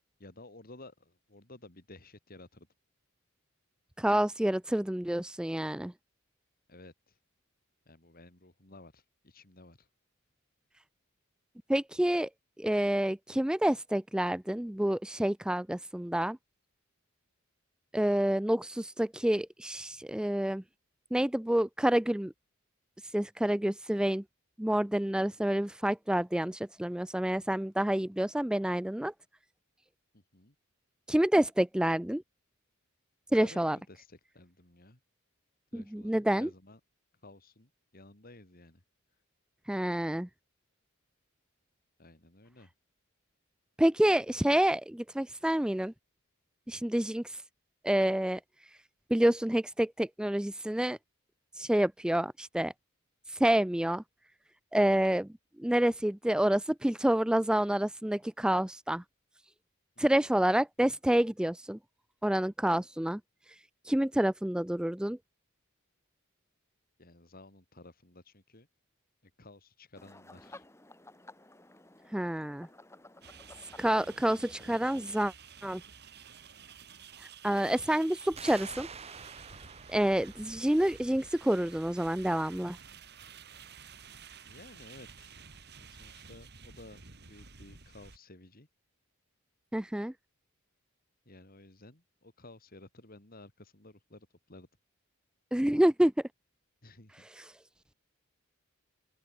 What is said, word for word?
Ya da orada da orada da bir dehşet yaratırdım. Kaos yaratırdım diyorsun yani. Evet. Yani bu benim ruhumda var. İçimde var. Peki e, kimi desteklerdin bu şey kavgasında? E, Noxus'taki ş- e, neydi bu Karagül, ses Karagül, Swain, Morden'in arasında böyle bir fight vardı yanlış hatırlamıyorsam. Eğer sen daha iyi biliyorsan beni aydınlat. Hı hı. Kimi desteklerdin? Trash Kaos'u olarak. desteklerdim ya. Hı hı. Trash olarak her Neden? zaman Kaos'un yanındayız yani. He. Aynen öyle. Peki şeye gitmek ister miydin? Şimdi Jinx e, biliyorsun Hextech teknolojisini şey yapıyor işte sevmiyor. E, Neresiydi orası? Piltover'la Zaun arasındaki kaosta. Hı hı. Trash olarak desteğe gidiyorsun oranın kaosuna. Kimin tarafında dururdun? Yani Zaun'un tarafında çünkü e, Kaos'u çıkaran onlar. Ha. Ka kaosu çıkaran Zaun. Aa, E sen bir sup çarısın. E, Jin- Jinx'i korurdun o zaman devamlı. Yani evet. Sonuçta o da büyük bir kaos sevici. Hı hı. Yani o yüzden o kaos yaratır, ben de arkasında ruhları toplardım.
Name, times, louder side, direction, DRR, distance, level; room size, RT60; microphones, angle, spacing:
voice 1, 0.2-2.7 6.7-7.2 7.8-9.9 30.1-30.5 33.3-35.0 35.7-36.8 37.2-38.8 42.0-42.7 59.9-60.2 67.0-68.7 69.2-70.7 74.0-75.2 80.4-80.6 84.4-85.4 85.8-88.7 91.2-94.7 96.8-97.3, left 2 dB, 45° left, 3.2 m, -54 dB
voice 2, 4.0-5.9 11.7-12.3 12.6-16.4 17.9-20.6 21.1-22.3 23.0-24.2 24.6-29.1 31.1-32.2 33.3-33.8 35.7-36.5 39.7-40.3 43.8-45.9 46.7-47.4 47.8-48.4 49.1-51.0 51.5-52.7 53.3-54.0 54.7-55.3 55.6-59.0 60.0-61.8 62.2-63.2 63.8-65.2 72.1-72.7 73.8-75.3 75.6-75.8 77.2-78.9 79.9-82.8 89.7-90.1 95.5-96.1 97.4-97.5, right 1 dB, 5° right, 0.4 m, -28 dB
sound 1, 69.9-75.2, left 2 dB, 15° left, 6.3 m, -54 dB
sound 2, 73.2-88.2, right 6 dB, 50° right, 2.9 m, -52 dB
sound 3, 78.4-81.7, right 6 dB, 30° right, 1.2 m, -48 dB
open air
head